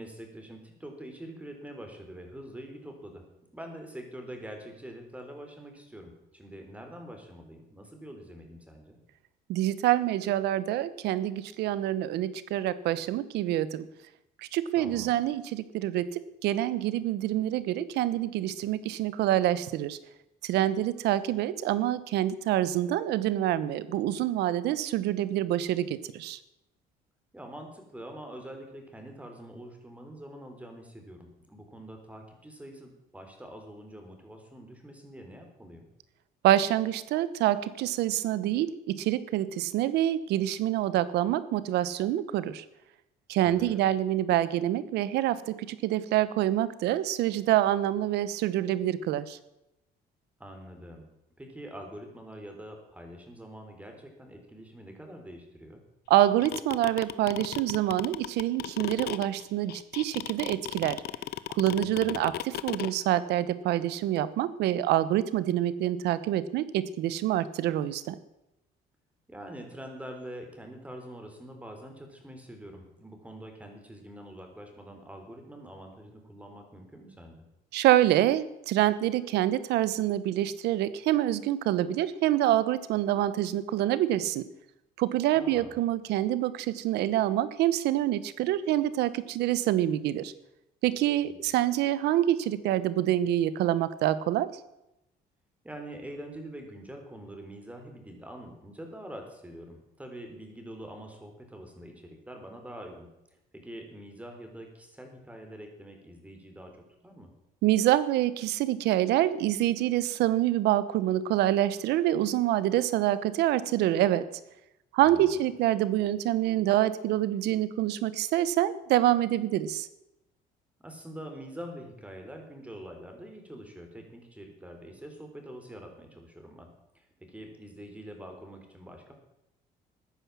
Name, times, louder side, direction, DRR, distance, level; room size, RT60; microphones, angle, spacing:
voice 1, 0.0-3.2 3.5-9.0 14.8-15.2 27.3-35.9 43.4-43.8 50.4-51.1 51.4-55.8 61.8-62.4 69.3-77.5 85.3-85.8 91.2-91.5 95.6-103.1 103.5-107.3 115.0-115.5 120.8-126.7 126.9-129.1, right 1 dB, 10° right, 4 dB, 3.9 m, -45 dB
voice 2, 9.5-13.8 14.4-20.0 20.4-26.4 36.4-42.6 43.3-49.4 56.1-61.0 61.5-68.2 77.7-84.4 85.0-90.3 90.8-94.5 107.6-114.2 114.9-119.9, right 13 dB, 85° right, 16 dB, 1.1 m, -26 dB
sound 1, 56.2-62.9, left 14 dB, 70° left, 0.8 m, -35 dB
14.5 x 10.0 x 7.5 m, 0.88 s
cardioid pair, 110°, 17 cm